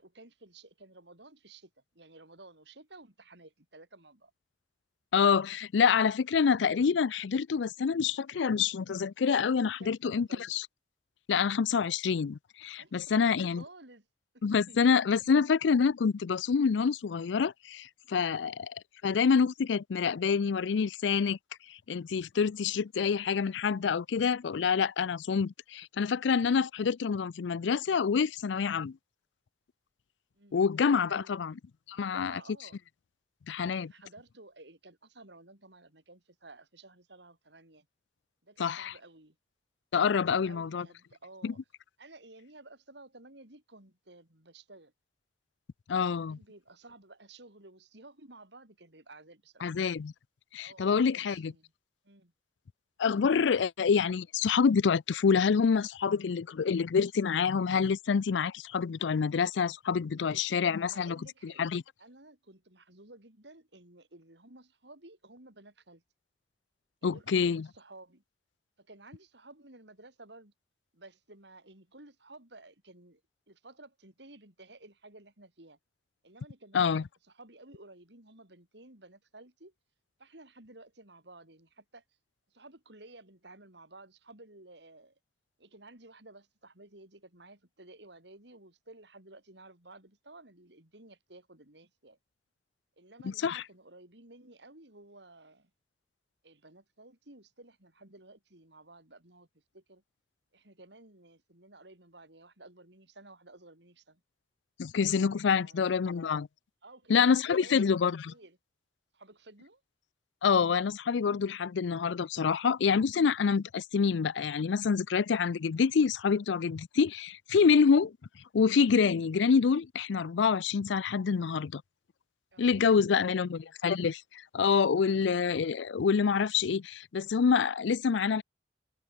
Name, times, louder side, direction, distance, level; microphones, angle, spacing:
voice 1, 0.0-4.3 9.8-10.5 12.8-14.1 14.3-14.8 18.2-18.5 30.4-30.6 31.1-31.3 32.0-32.8 33.8-37.9 38.4-39.4 40.3-41.6 42.0-44.9 46.3-49.7 50.6-51.7 52.0-52.3 53.4-53.6 60.1-60.5 60.8-61.6 62.0-66.0 67.0-68.2 68.8-70.5 70.9-73.2 73.5-75.8 76.2-79.7 80.2-82.0 82.5-85.2 85.6-92.2 93.0-95.7 96.4-99.5 99.7-100.0 100.5-104.2 105.4-106.2 106.8-107.9 108.3-108.6 109.1-109.8 122.5-123.4, right 2 dB, 65° right, 6.0 m, -54 dB
voice 2, 5.1-10.6 11.3-13.6 14.4-18.7 19.0-21.4 21.7-29.0 30.5-31.5 31.9-32.4 33.5-33.9 38.6-38.9 39.9-40.9 41.4-41.5 45.9-46.4 49.6-50.1 50.5-51.5 53.0-61.2 61.4-61.8 67.0-67.7 76.7-77.0 93.2-93.6 104.8-106.5 107.1-108.2 110.4-118.1 118.5-121.8 122.6-128.4, left 6 dB, 75° left, 0.4 m, -27 dB
head